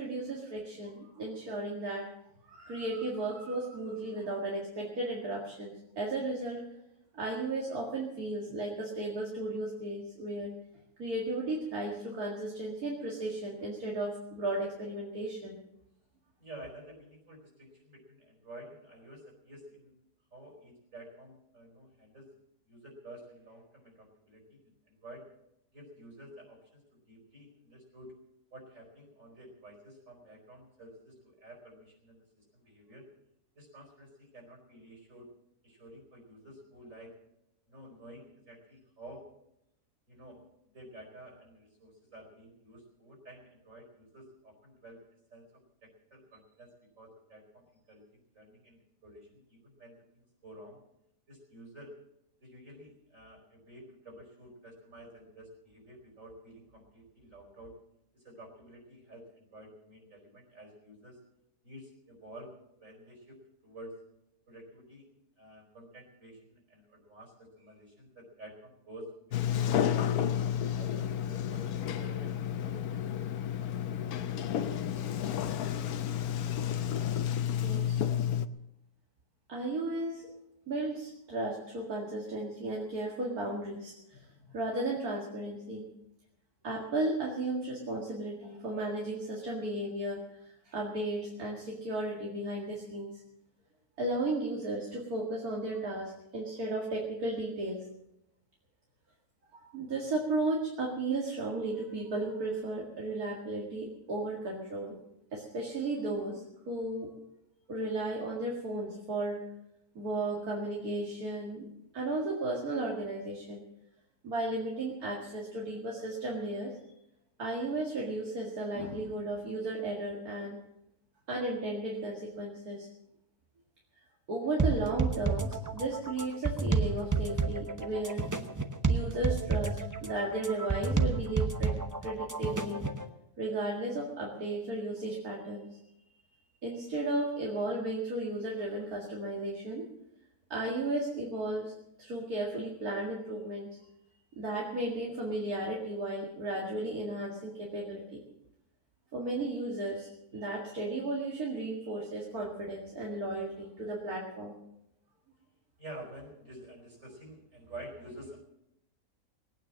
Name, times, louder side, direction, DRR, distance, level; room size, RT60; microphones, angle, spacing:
voice 1, 0.0-2.1 2.4-6.6 7.1-10.5 11.0-15.6 77.6-78.0 79.5-80.2 80.7-85.9 86.6-93.2 94.0-97.9 99.5-104.9 105.3-107.1 107.7-109.4 110.0-111.7 111.9-113.6 114.2-116.7 117.4-120.6 121.3-122.9 124.3-128.3 128.8-132.8 133.4-135.8 136.6-139.9 140.5-141.7 142.0-143.7 144.4-148.2 149.1-154.5, right 2 dB, 75° right, -2 dB, 2.6 m, -35 dB
voice 2, 16.4-19.9 20.3-22.3 22.7-24.6 24.9-25.3 25.7-28.1 28.5-32.2 32.5-33.1 33.5-35.3 35.6-37.2 37.7-39.3 40.1-40.5 40.7-45.0 45.3-45.5 45.8-46.7 47.0-50.8 51.3-51.9 52.4-57.7 58.1-61.2 61.6-63.9 64.5-65.1 65.4-70.0 70.6-73.2 73.6-73.7 155.8-158.4, right 1 dB, 55° right, 1 dB, 5.1 m, -50 dB
Sliding door, 69.3-78.5, left 9 dB, 80° left, 1.2 m, -31 dB
sound 1, 124.6-133.0, right 4 dB, 15° right, 0.7 m, -30 dB
19.0 x 9.2 x 7.5 m, 0.84 s
omnidirectional pair, 1.6 m